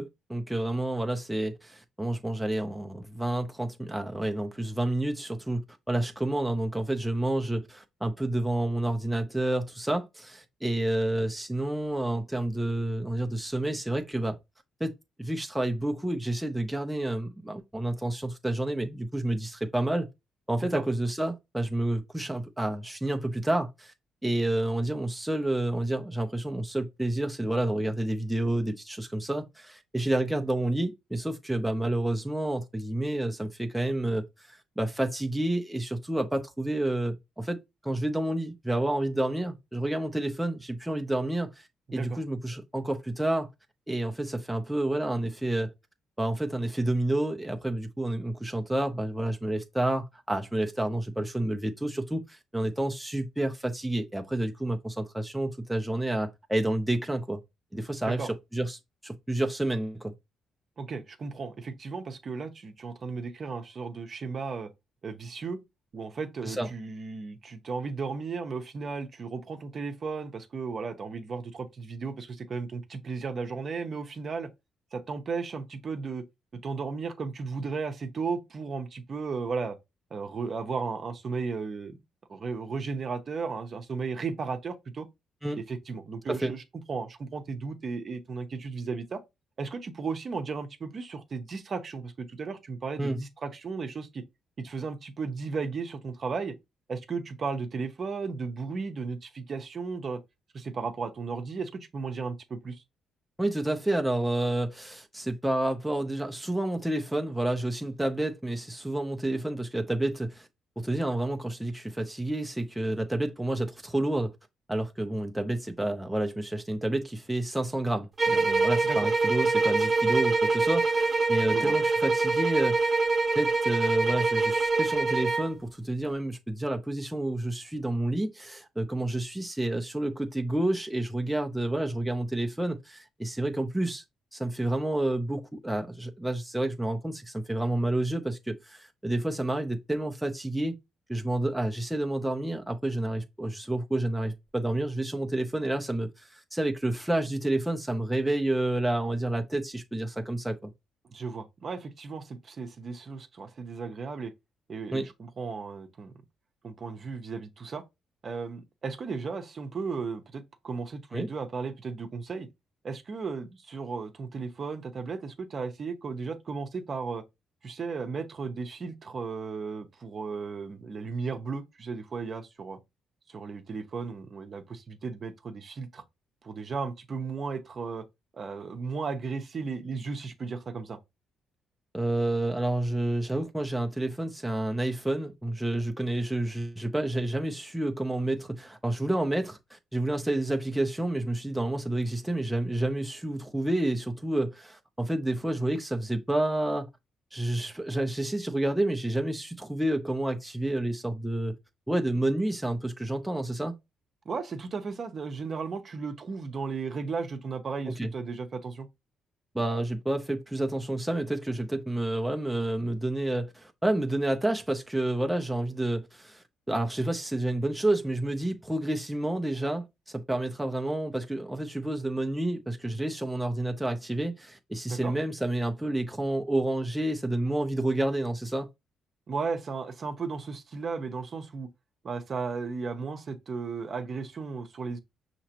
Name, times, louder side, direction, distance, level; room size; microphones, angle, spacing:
voice 1, 0.0-5.6 5.9-14.4 14.8-14.9 15.2-20.1 20.5-23.9 24.2-43.5 43.9-45.7 46.2-57.4 57.7-60.1 66.4-66.7 85.4-85.6 86.3-86.5 93.0-93.2 103.4-110.5 110.8-114.3 114.7-123.0 123.4-134.0 134.3-140.8 141.1-150.7 154.9-155.1 161.1-161.3 181.9-196.9 197.3-201.5 201.9-203.7 208.0-208.1 209.5-228.7, right 1 dB, 5° right, 0.6 m, -29 dB
voice 2, 60.8-64.7 65.0-65.6 65.9-74.5 74.9-76.2 76.5-79.8 80.1-82.0 82.3-85.1 85.5-86.6 86.9-89.2 89.6-94.2 94.6-96.5 96.9-100.2 100.5-102.8 118.8-119.1 121.4-121.7 151.1-154.3 154.7-156.1 156.6-157.8 158.2-162.5 162.8-167.2 167.6-172.8 173.3-176.0 176.4-178.1 178.3-181.0 204.3-208.9 224.9-225.1 229.3-231.7 232.0-235.0, right 4 dB, 45° right, 0.8 m, -35 dB
sound 1, 118.2-125.5, right 3 dB, 25° right, 1.1 m, -25 dB
5.6 x 3.0 x 2.9 m
cardioid pair, 90°, 0 cm